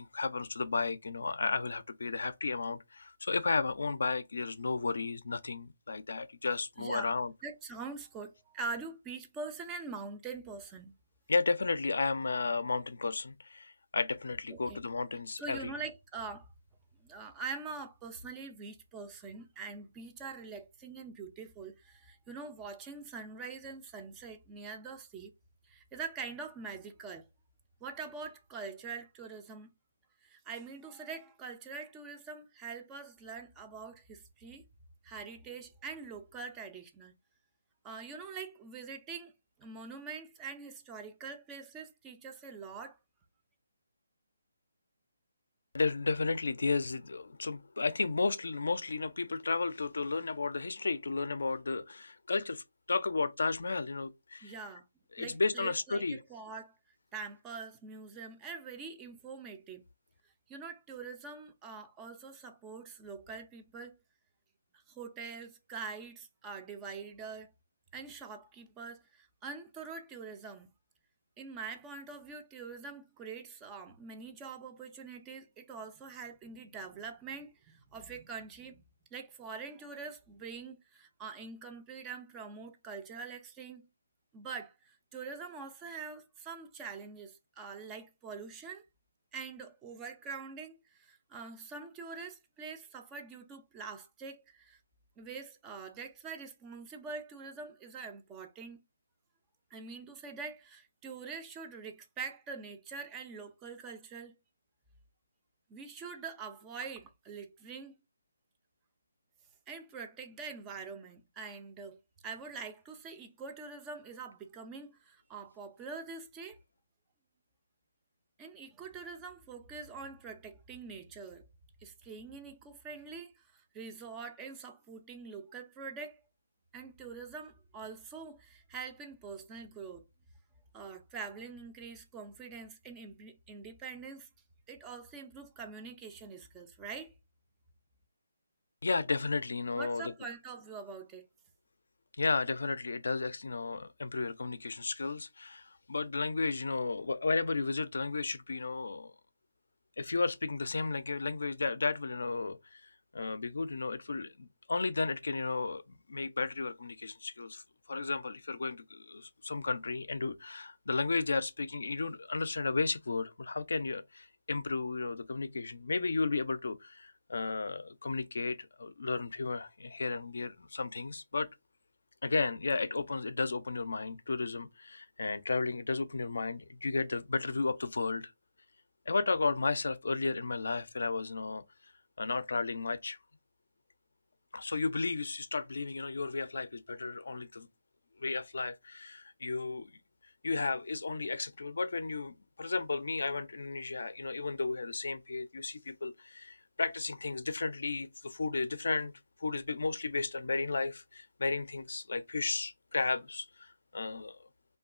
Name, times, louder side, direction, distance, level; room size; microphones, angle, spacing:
voice 1, 0.0-7.3 11.3-15.7 45.7-52.6 52.9-54.5 55.1-56.2 138.8-140.1 142.2-149.1 150.0-152.8 153.1-157.6 157.9-171.5 172.2-178.3 179.1-181.6 182.2-183.2 184.5-187.7 188.2-189.9 190.4-199.1 199.4-204.4, left 4 dB, 75° left, 0.3 m, -33 dB
voice 2, 6.8-7.1 7.4-10.9 14.5-14.8 15.4-16.5 17.0-25.3 25.7-27.3 27.8-29.7 30.2-34.6 35.0-37.1 37.8-39.3 39.6-43.0 54.4-54.8 55.2-56.8 57.1-59.8 60.5-63.9 64.9-67.5 67.9-70.7 71.4-78.8 79.1-83.9 84.3-88.8 89.3-94.8 95.2-98.8 99.7-104.3 105.7-107.9 109.7-116.6 118.4-121.5 121.8-126.2 126.7-130.1 130.7-134.3 134.7-137.1 139.7-141.3, right 5 dB, 15° right, 0.3 m, -44 dB
2.8 x 2.2 x 2.3 m
hypercardioid pair, 165°, 0 cm